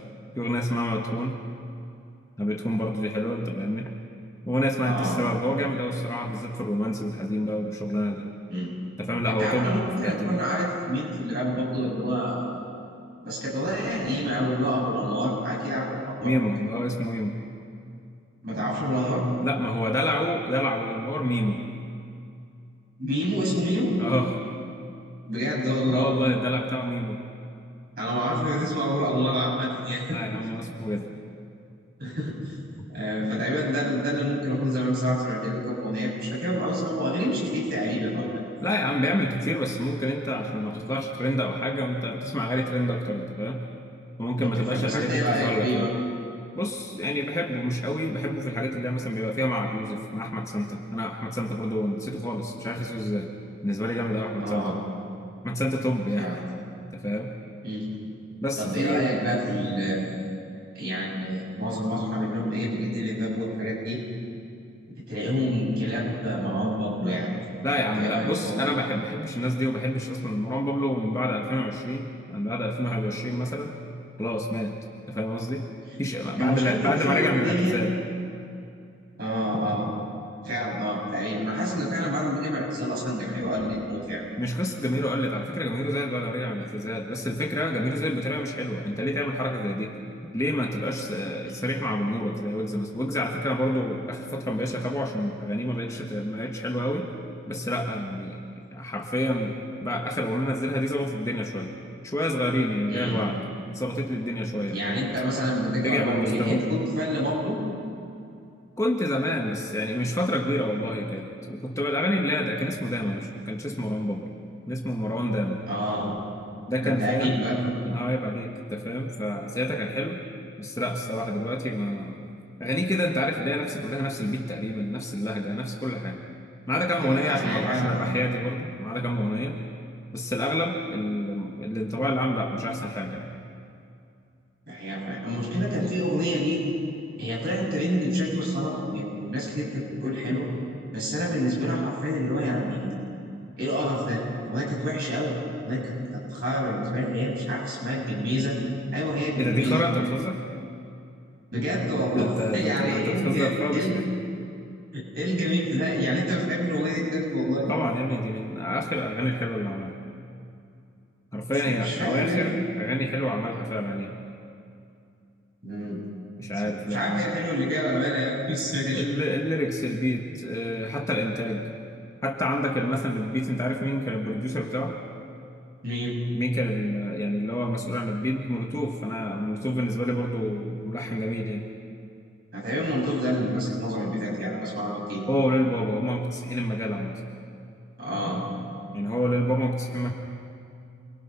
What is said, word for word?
في أغنية اسمها مدفون، بيتهوفن برضه دي حلوة أنت فاهمني، وأغنية اسمها أنت السبب. هو جامد أوي الصراحة، بالذات في الرومانسي والحزين بقى والشغلانة دي. امم أنت فاهم؟ لا هو انت توب في الحتة دي. تعتبر عارف مين في الراب برضه اللي هو، بس كانت اغنيه قديمه قوي، اللي هو ابو الانوار، اكيد عارف ابو الانوار. ميمو، اه اسمه ميمو. ما تعرفش ابو الانوار؟ لا ما هو دلعه دلع الأنوار ميمو. ميمو، اسمه ميمو اه بجد اه والله. والله الدلع بتاعه ميمو. انا ما اعرفش ان اسمه ابو الانوار عامه لا يا يعني. عم اسمه كده. آه، فتقريبا ده ده اللي ممكن اكون زمان بصراحه سمعت له كام اغنيه، مش فاكرهم قوي صراحه، هو اغاني مش كتير تقريبا ولا. لا يا عم بيعمل كتير، بس ممكن انت عشان ما بتطلعش ترند او حاجه، انت بتسمع اغاني ترند اكتر انت فاهم، وممكن ما تبقاش الحاجات بتسمع دي ايه بقى بتظهر يعني، لك ايه قوي. بقى؟ بص يعني بحبه مش قوي، بحبه في الحاجات اللي هي مثلا بيبقى فيها مع أبي يوسف، مع احمد سانتا. انا احمد سانتا برضه نسيته خالص، مش عارف نسيته ازاي. بالنسبه لي جامد قوي احمد سانتا ده. اه احمد سانتا توب يعني. فعلا. انت فاهم. مم. بس طب ايه في رايك بقى في ال، يعني معظم معظم منهم ايه بيجي باب والحاجات دي، بتلاقيهم كلاب مروان بابلو يعني، لا يا فانت عم ايه لا، رايك في بص الموضوع انا ده؟ بحب بحبش الناس دي، وبحبش اصلا مروان بابلو من بعد ألفين وعشرين، من بعد ألفين وواحد وعشرين مثلا خلاص مات. انت فاهم قصدي؟ مفيش بعد ما المشكله ان بعد في ما رجع من اغنيه، الاعتزال. اه اه فعلا، اه تقريبا انا حاسس ان فعلا بعد ما جه من الاعتزال اصلا جماهيره قلت موت يعني. مش قصه جماهيره قلت على فكره، جماهيره زادت بعد ما رجع من الاعتزال، بس الفكره جماهيره زادت بطريقه مش حلوه. انت ليه تعمل حركه زي دي؟ ليه ما تبقاش س- صريح مع جمهورك زي ويجز مثلا؟ ويجز على فكره برضه اخر فتره ما بقاش اتابعه عشان اغانيه ما بقتش ما بقتش حلوه قوي، بس لا يعني حرفيا بقى اخر اغنيه نزلها دي ظبطت الدنيا شويه، شويه صغيرين يعني اللي هي امم الوعد، ظبطت لي الدنيا شويه. يعني انت مثلا رجع بتكره بابلو ليه؟ يعني انت بالمستوى. كنت فان لبابلو؟ كنت زمان بس يعني مش فتره كبيره والله كانت، وكنت بالاغاني اللي هي ده كان اسمه داما، مش ما كانش اسمه مروان بابلو، كان اسمه مروان داما. اه ده ده كان انت قديم فاهم. بقى. اه عيب عليك انت فاهم، فساعتها كان حلو. بس لا الصراحه دلوقتي ما اغانيه كده انت عارف اللي هي نفس كلها نفس البيت تقريبا، نفس اللهجه، نفس كل حاجه، ما عدا كام اغنيه عشان ما عشان ابقى حياتي برضه، ما عدا كام اغنيه. بس الاغلب ال- الانطباع العام لا مش احسن حاجه يعني. هي فعلا المشكله كانت في اغنيه دي، هي طلعت ترند بشكل خرا وناس كتير كانت بتقول حلوه، بس انا بالنسبه لي حرفيا اللي هو يعني ايه القرف ده، الاغنيه كانت وحشه قوي، الاغنيه كانت كانت خرا بالنسبه لي، اللي هي مش عارف اسمها الجميزه. ايوه هي ايه ده دي خرا؟ الجميزه. انت بتهزر؟ بجد ده والله انت ده انت يعني ده انت ايه الج... بتهزر خالص ايه كده. ايه الجميل في ده يعني، انت بتحب الاغنيه دي بجد والله؟ طبعا يا ابني دي من اخر الاغاني الحلوه اللي عملها، حرفيا مش هي مش فاهم اواخر يعني. اغاني حلوه عملها فعلا يعني. مم. مش عارف مش لا. عارف ايه الحلو اللي جاي بامانه يعني بس ماشي. الل- الليركس، البيت، آه، حتى الانتاج، حتى عندك مثلا البيت، انت عارف مين كان البروديوسر بتاعه؟ مين؟ مين كان ال- يعني اللي هو مسؤول عن البيت؟ مولوتوف. انا مولوتوف بالنسبه لي برضو ملحن جميل يعني. تقريبا مولوتوف ده اللي ماسك معظم البيتات يعني، بسمع له كتير. هو وليل بابا هما مكتسحين المجال عامه، اه يعني هو وليل بابا مكتسحين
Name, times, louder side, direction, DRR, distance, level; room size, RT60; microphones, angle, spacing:
voice 1, 0.4-1.4 2.4-3.9 4.5-8.3 9.0-10.4 16.2-17.4 19.4-21.6 24.0-24.4 25.9-27.2 30.1-31.1 38.6-43.6 44.2-45.9 46.5-53.3 53.6-54.9 55.4-56.3 56.9-57.4 58.4-59.2 67.6-73.8 74.2-74.7 75.1-75.7 76.0-78.0 84.4-89.9 90.3-97.1 97.5-98.4 98.7-101.7 102.0-103.4 103.7-105.0 105.8-106.6 108.8-114.3 114.7-115.6 116.7-117.4 117.8-120.2 120.6-122.2 122.6-126.2 126.7-129.6 130.1-133.3 149.4-150.4 152.1-154.0 157.7-159.9 161.3-164.1 166.4-167.4 168.9-171.7 172.2-175.0 176.3-181.6 185.3-187.2 188.9-190.1, equal, 15° left, 1 dB, 1.4 m, -28 dB
voice 2, 4.8-5.2 8.5-8.7 9.3-12.5 13.2-16.5 18.4-19.2 23.0-24.0 25.2-26.1 28.0-30.2 32.0-32.5 32.9-38.8 44.4-45.9 54.4-54.8 56.2-56.4 57.6-57.9 58.6-60.3 60.8-64.0 65.1-67.3 67.7-68.6 76.4-77.8 79.2-79.9 80.4-84.2 91.4-91.5 102.9-103.2 104.7-107.6 115.7-116.2 116.8-117.7 127.0-128.0 134.7-136.7 137.2-140.5 140.9-143.0 143.6-145.3 145.6-148.6 148.9-149.8 151.5-154.0 154.9-157.7 161.6-162.5 165.6-166.0 166.6-169.0 175.8-176.2 182.5-185.2 188.0-188.4, equal, 50° right, -3 dB, 7.1 m, -27 dB
28.5 x 22.5 x 6.0 m, 2.5 s
head